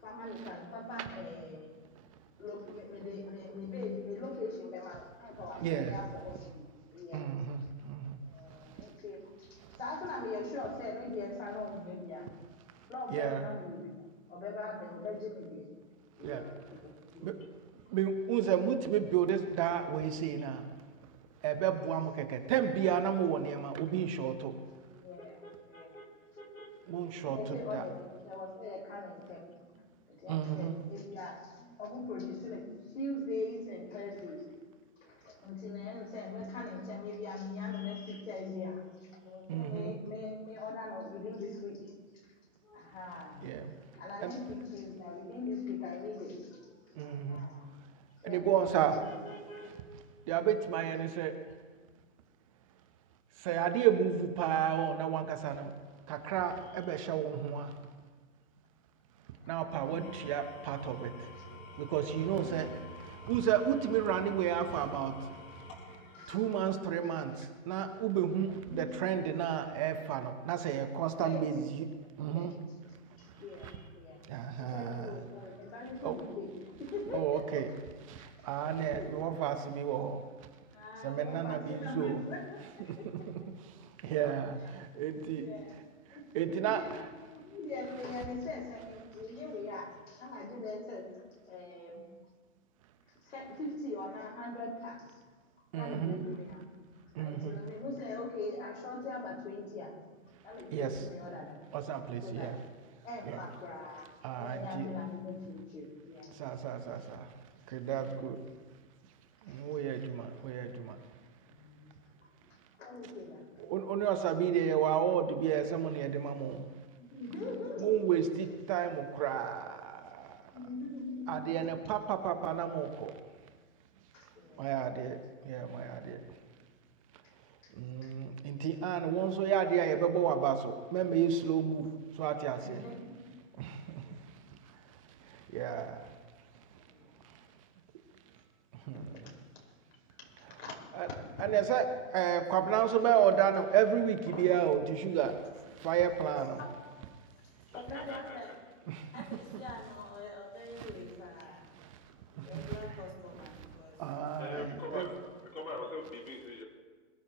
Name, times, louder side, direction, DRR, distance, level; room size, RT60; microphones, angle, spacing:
voice 1, 0.0-1.7 2.4-7.3 8.2-12.4 12.9-15.7 16.2-17.4 24.9-26.0 26.4-26.5 27.2-29.8 30.1-34.4 35.0-41.9 42.6-43.7 43.9-47.8 48.2-49.2 59.4-60.2 61.3-61.5 62.3-62.7 66.1-66.4 67.4-67.5 68.5-69.0 71.2-71.5 72.3-72.6 73.2-74.3 74.6-79.3 80.7-83.5 85.3-85.8 86.1-91.1 91.5-92.0 93.2-95.2 95.7-96.6 97.2-101.7 102.2-102.6 103.0-104.1 104.4-106.4 107.0-107.1 108.1-108.4 109.5-109.6 110.4-110.5 111.5-112.0 112.5-113.5 117.0-117.9 118.5-118.6 120.5-121.6 124.1-124.9 127.6-127.7 128.0-128.1 128.8-128.9 129.2-129.4 132.6-133.0 134.1-134.2 136.9-137.2 138.9-139.3 140.2-140.3 140.6-140.7 141.1-141.2 141.4-141.5 144.3-144.4 146.6-146.8 147.7-148.5 149.1-151.7 152.4-154.0, left 3 dB, 65° left, -2 dB, 5.3 m, -42 dB
voice 2, 5.6-6.0 7.1-8.2 13.1-13.5 16.2-16.4 17.2-17.4 17.9-20.6 21.4-24.5 26.9-27.8 30.3-30.8 39.5-39.9 43.4-43.7 44.2-44.3 47.0-47.4 48.2-48.9 50.3-51.4 53.4-55.7 56.1-57.7 59.5-61.1 61.8-62.7 63.1-65.2 66.3-71.8 72.2-72.5 74.3-75.2 76.0-76.2 77.1-77.7 78.1-80.2 81.0-82.2 82.9-83.2 84.0-85.5 86.3-86.8 95.7-96.2 97.1-97.6 100.7-100.9 101.7-102.5 103.3-103.4 104.2-104.9 106.4-107.3 107.7-108.4 109.5-111.0 113.6-116.7 117.8-120.4 121.3-123.1 124.6-125.2 125.4-126.2 127.8-131.9 132.2-132.8 133.6-133.8 135.3-136.0 138.9-139.1 140.9-141.1 141.4-141.9 142.1-145.4 145.7-146.6 148.9-149.2 149.5-149.6 150.8-150.9 151.8-151.9 152.4-152.8 154.0-155.1, right 9 dB, 25° right, 10 dB, 0.9 m, -32 dB
voice 3, 25.4-26.1 26.4-26.7 37.8-38.2 49.0-49.7 56.8-56.9 73.6-73.8 126.2-126.3 147.7-148.6 154.4-155.1 155.4-156.6, left 2 dB, 90° left, -1 dB, 3.7 m, -45 dB
Engine / Tools, 59.7-67.2, left 1 dB, 30° left, 4.7 m, -49 dB
22.5 x 13.5 x 3.0 m, 1.4 s
hypercardioid pair, 145°, 40 cm